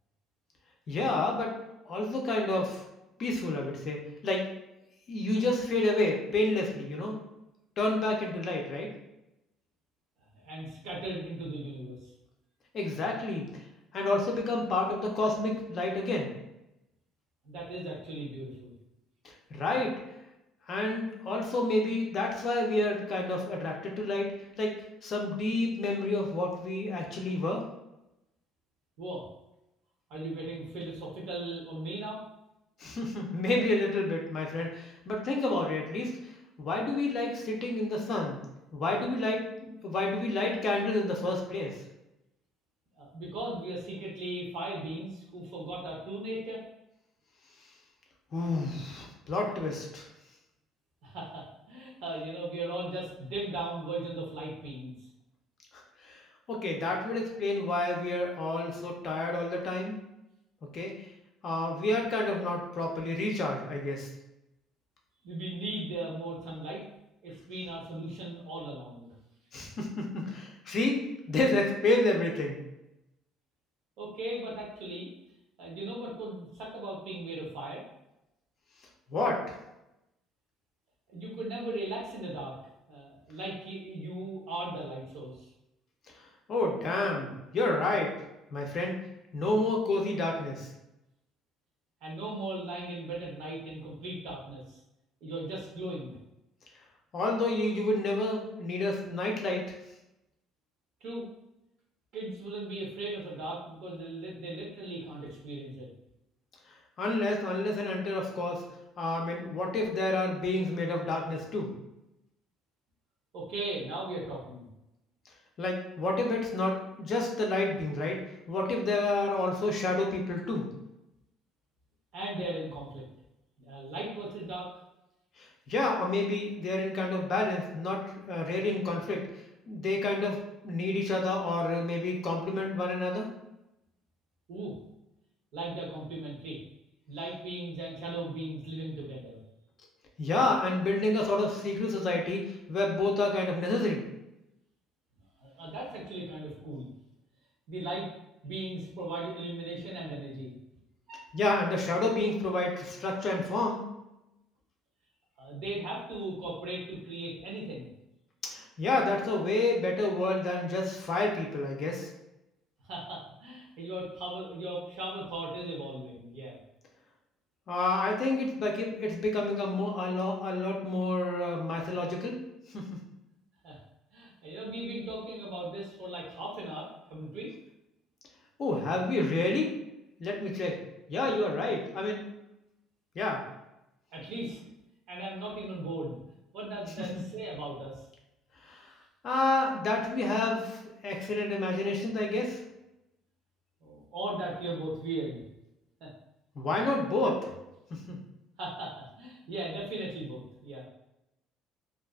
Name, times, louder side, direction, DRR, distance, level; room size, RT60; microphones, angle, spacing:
voice 1, 0.9-1.5 1.9-2.8 3.2-4.0 4.2-4.4 5.1-7.2 7.8-8.9 12.7-13.4 13.9-16.3 19.5-19.9 20.7-24.3 24.6-24.7 25.0-27.6 32.8-36.1 36.6-38.4 38.7-41.7 48.3-50.1 55.7-56.2 56.5-60.0 60.7-60.9 61.4-64.1 69.5-72.6 79.1-79.6 86.5-88.1 88.5-88.9 89.3-90.7 97.1-99.7 107.0-108.6 109.0-111.7 115.6-118.2 118.5-120.7 125.4-129.3 129.7-130.4 130.6-133.3 140.2-142.4 142.7-144.0 151.3-153.8 158.5-162.1 167.7-172.4 172.7-172.8 178.6-179.7 180.2-180.8 181.1-182.2 183.2-183.4 187.0-187.2 188.7-188.9 189.2-192.6 196.6-197.5 197.9-198.2, left 2 dB, 35° left, 1 dB, 0.4 m, -29 dB
voice 2, 10.3-12.1 17.4-18.7 29.0-29.3 30.1-32.2 43.0-46.6 51.0-55.1 65.2-66.8 67.2-69.1 74.0-75.1 75.6-77.8 81.1-82.5 82.9-85.5 92.0-94.8 95.2-96.2 101.0-101.3 102.1-105.9 113.3-114.6 122.1-123.0 123.6-124.7 134.5-134.8 135.5-136.6 137.1-139.4 145.4-146.9 147.7-148.1 148.4-150.5 151.1-151.2 155.4-157.9 162.8-166.6 173.6-173.8 174.1-177.5 184.1-184.6 185.1-186.1 186.5-188.0 193.8-195.4 196.0-196.1 198.6-200.8, right 2 dB, 65° right, -2 dB, 0.8 m, -38 dB
2.5 x 2.3 x 2.3 m, 0.88 s
cardioid pair, 170°, 0 cm